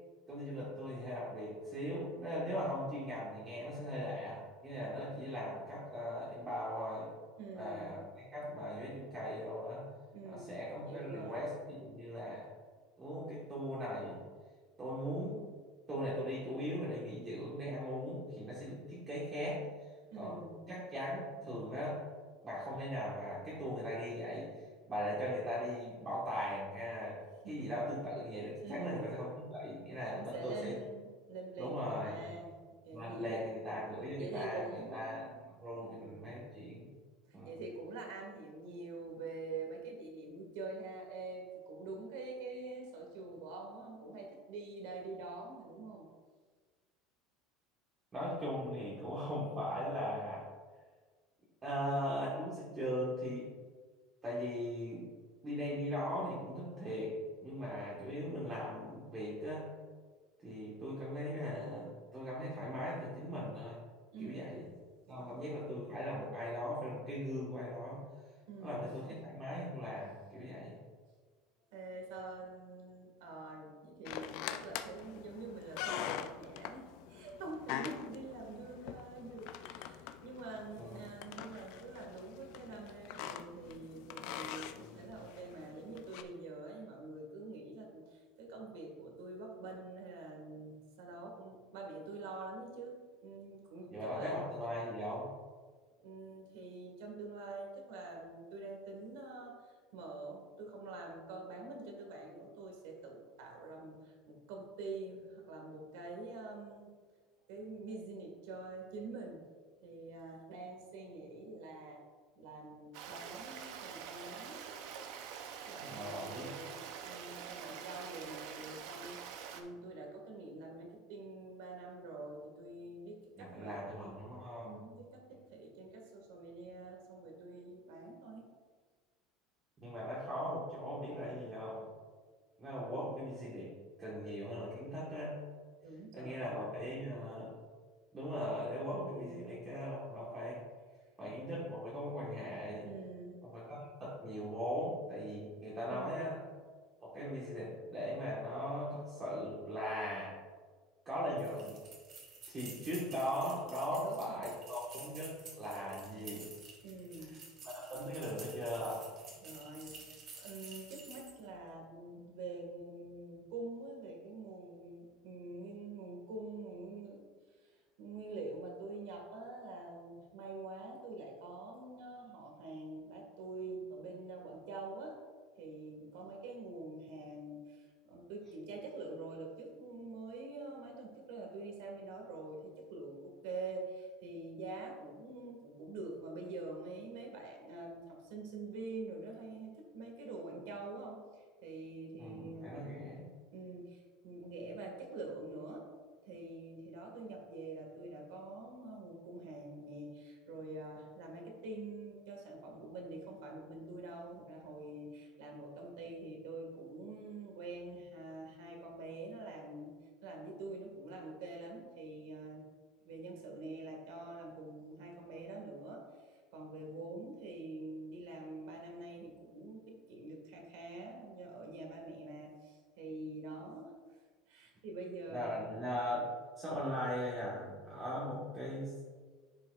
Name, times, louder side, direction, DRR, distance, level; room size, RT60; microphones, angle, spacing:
voice 1, 0.3-7.1 7.5-9.9 10.2-12.4 13.0-14.2 14.8-15.4 15.9-20.4 20.7-22.0 22.4-27.2 27.4-30.8 31.6-32.2 32.9-35.2 35.6-36.9 37.3-37.5 48.1-50.4 51.6-53.5 54.2-55.1 55.4-57.1 57.4-59.7 60.4-63.8 64.2-64.6 65.1-68.0 68.6-70.8 80.8-81.0 84.8-85.1 93.9-95.3 115.8-116.5 123.4-124.9 129.8-131.9 132.6-133.7 134.0-135.4 136.1-137.5 138.1-140.6 141.2-142.9 143.4-146.4 147.0-150.3 151.0-151.8 152.5-156.5 157.3-157.4 157.6-159.1 192.2-193.3 225.3-226.3 226.6-229.0, equal, 20° right, -7 dB, 1.3 m, -39 dB
voice 2, 7.4-7.9 10.1-10.5 10.9-11.5 20.1-20.7 27.4-27.7 28.6-29.2 30.1-32.5 32.8-33.6 34.2-35.4 35.8-36.5 37.3-46.1 64.1-64.7 65.1-65.5 68.5-69.2 71.7-94.4 96.0-106.9 107.5-109.4 109.8-112.0 112.4-114.6 115.7-116.8 117.0-123.7 124.6-128.5 135.8-136.8 138.9-139.6 142.8-143.4 145.9-146.4 153.9-154.5 156.8-157.4 159.4-167.2 167.6-175.2 175.6-193.1 193.5-195.9 196.3-209.9 210.2-212.6 213.0-223.9 224.5-225.8, right 3 dB, 80° right, 2 dB, 1.7 m, -46 dB
sound 1, 74.1-86.2, left 10 dB, 60° left, 0.4 m, -45 dB
Stream, 112.9-119.6, right 7 dB, 60° right, 0.6 m, -46 dB
Key Chain Jingle Loop, 151.4-161.5, right 4 dB, 35° right, 1.5 m, -52 dB
10.5 x 5.7 x 2.4 m, 1.5 s
cardioid pair, 165°, 0 cm